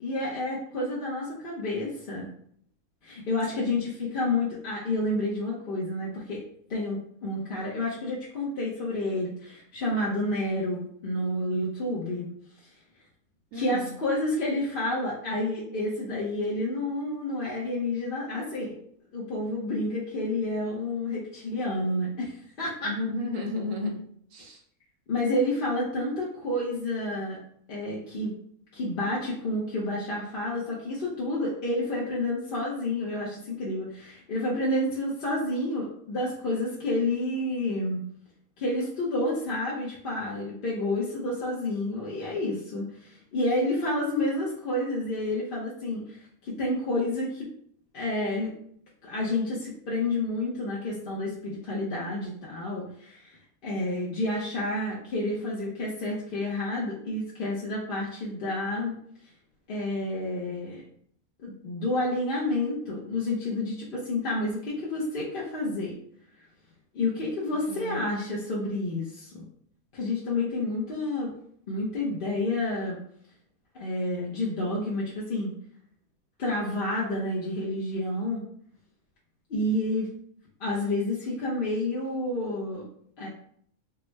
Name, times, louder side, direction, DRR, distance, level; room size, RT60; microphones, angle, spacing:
voice 1, 0.0-2.3 3.0-6.4 6.7-12.3 13.5-18.8 19.1-22.9 25.1-27.4 27.7-28.3 28.7-38.0 38.6-47.5 47.9-48.5 49.0-58.9 59.7-60.8 61.4-66.0 66.9-69.4 69.9-71.3 71.7-73.0 73.7-75.5 76.4-78.4 79.5-80.1 80.6-82.9 83.2-83.3, left 1 dB, 55° left, -5 dB, 0.6 m, -29 dB
voice 2, 3.5-3.9 13.5-14.0 22.8-24.0 24.3-24.6 67.7-68.1, left 2 dB, 70° right, 0 dB, 1.0 m, -33 dB
3.4 x 2.0 x 3.2 m, 0.64 s
omnidirectional pair, 1.5 m